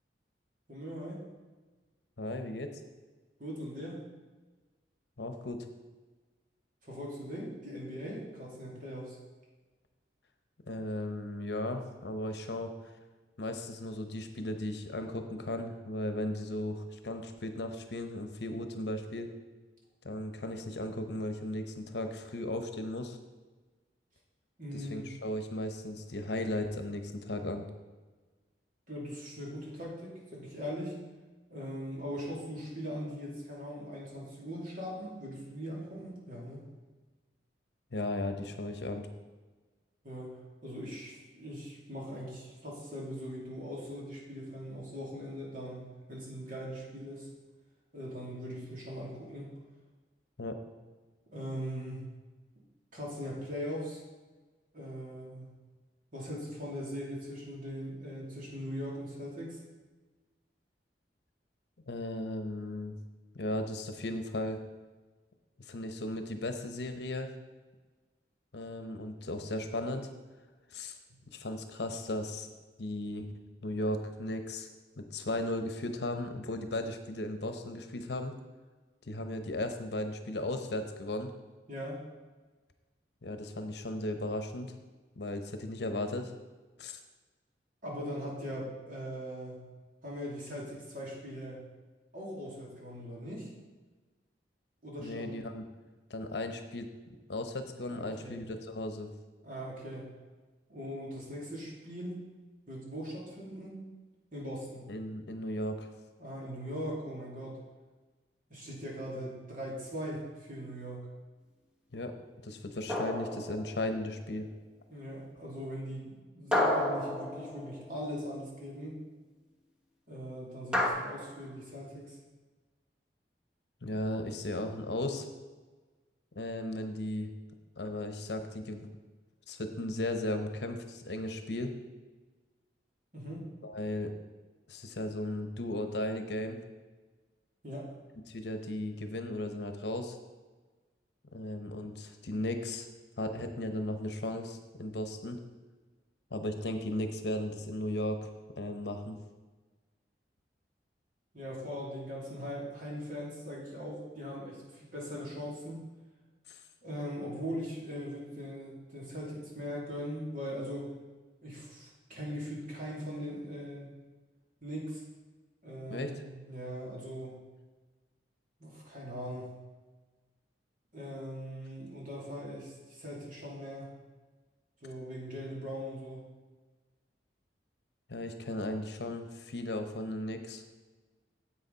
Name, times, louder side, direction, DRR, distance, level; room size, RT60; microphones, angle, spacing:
voice 1, 0.7-1.2 3.4-4.0 6.8-9.2 24.6-25.1 28.9-31.0 31.5-36.6 40.0-47.3 47.9-49.5 51.3-52.0 52.9-54.0 54.7-55.6 56.1-59.6 81.7-82.0 87.8-89.7 90.0-91.7 92.1-93.5 94.8-95.3 97.9-98.4 99.4-100.1 100.7-102.2 102.7-103.8 104.3-104.9 106.2-107.6 108.5-111.1 114.9-118.9 120.1-122.2 133.1-133.4 137.6-137.9 151.3-155.8 156.8-160.9 161.4-163.9 164.6-165.0 165.6-167.4 168.6-169.6 170.9-173.9 174.8-176.3, equal, 50° right, -4 dB, 2.8 m, -40 dB
voice 2, 2.2-2.7 5.2-5.7 10.7-12.7 13.4-19.3 20.0-23.2 24.7-27.6 37.9-39.1 50.4-50.6 61.9-62.9 63.3-64.6 65.6-67.3 68.5-70.1 70.7-70.9 71.3-72.5 72.8-73.3 73.6-74.7 75.0-78.3 79.1-81.3 83.2-84.7 85.2-86.3 86.8-87.0 95.0-95.6 96.1-96.9 97.3-99.1 104.9-105.9 111.9-112.1 112.4-114.5 123.8-125.3 126.4-127.3 127.8-128.9 129.5-131.7 133.6-134.1 134.7-136.6 138.3-140.2 141.3-142.9 143.2-145.4 146.3-148.3 148.6-149.2 156.5-156.6 165.9-166.2 178.1-180.6, left 1 dB, 70° left, 7 dB, 0.9 m, -36 dB
sound 1, 112.9-114.1 116.5-118.2 120.7-120.9, left 1 dB, 5° right, 1.1 m, -31 dB
10.0 x 7.9 x 4.0 m, 1.3 s
head